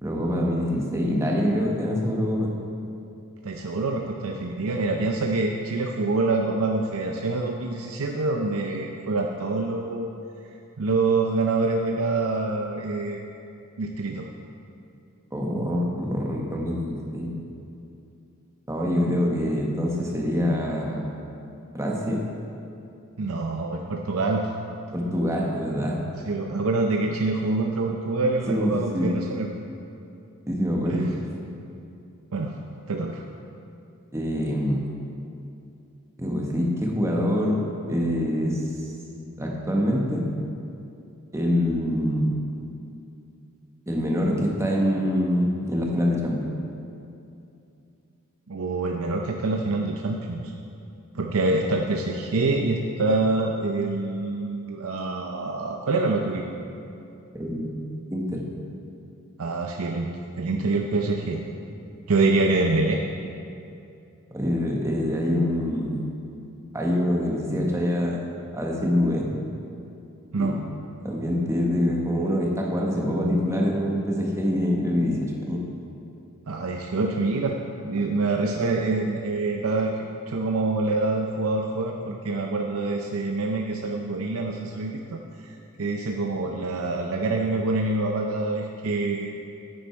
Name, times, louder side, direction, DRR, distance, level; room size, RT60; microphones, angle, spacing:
voice 1, 0.0-2.5 15.3-17.3 18.7-21.1 21.7-22.2 24.9-26.0 28.5-29.1 30.5-31.1 34.1-34.9 36.2-38.6 39.4-40.2 41.3-42.4 43.9-46.4 57.4-57.8 58.1-58.4 64.3-66.1 66.7-68.2 68.5-69.3 70.4-70.5 71.0-75.6, equal, 15° right, -2 dB, 1.2 m, -25 dB
voice 2, 3.4-10.1 10.8-13.2 13.8-14.3 23.2-24.5 26.3-29.5 30.9-31.2 32.3-32.5 32.9-33.2 48.5-50.4 51.1-56.4 59.4-60.1 60.4-61.4 62.1-63.0 70.3-70.6 76.5-77.6 77.8-79.9 80.3-89.3, right 3 dB, 80° right, 2 dB, 0.6 m, -26 dB
9.6 x 8.9 x 4.5 m, 2.7 s
head